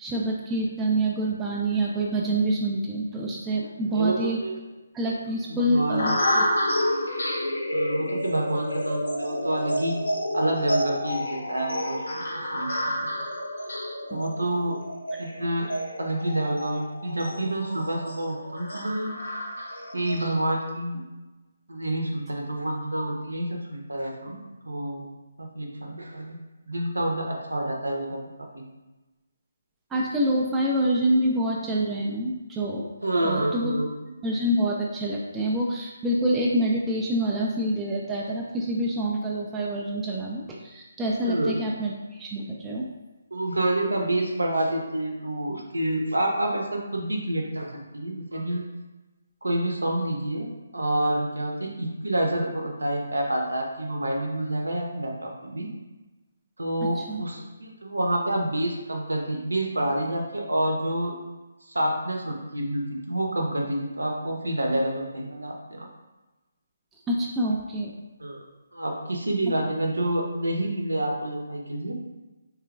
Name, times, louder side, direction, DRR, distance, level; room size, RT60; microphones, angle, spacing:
voice 1, 0.0-4.4 4.9-6.4 14.1-14.2 29.9-32.9 33.2-33.7 34.2-41.9 42.2-42.9 57.1-57.2 67.1-67.9, right 1 dB, 10° right, -3 dB, 0.3 m, -26 dB
voice 2, 3.8-4.7 5.5-6.3 7.7-9.9 10.3-12.2 12.5-13.1 14.1-14.8 15.2-15.7 16.0-19.2 19.9-21.0 21.7-25.1 25.4-26.4 26.6-28.2 28.5-28.6 33.0-34.1 41.2-41.6 43.3-48.7 49.4-50.5 50.7-55.7 56.6-61.1 61.7-65.9 68.2-68.4 68.7-72.1, right 1 dB, 75° right, 1 dB, 0.7 m, -28 dB
sound 1, 6.0-20.3, left 1 dB, 60° left, 0.8 m, -30 dB
3.6 x 3.1 x 2.4 m, 1.1 s
figure-of-eight pair, 145°, 0 cm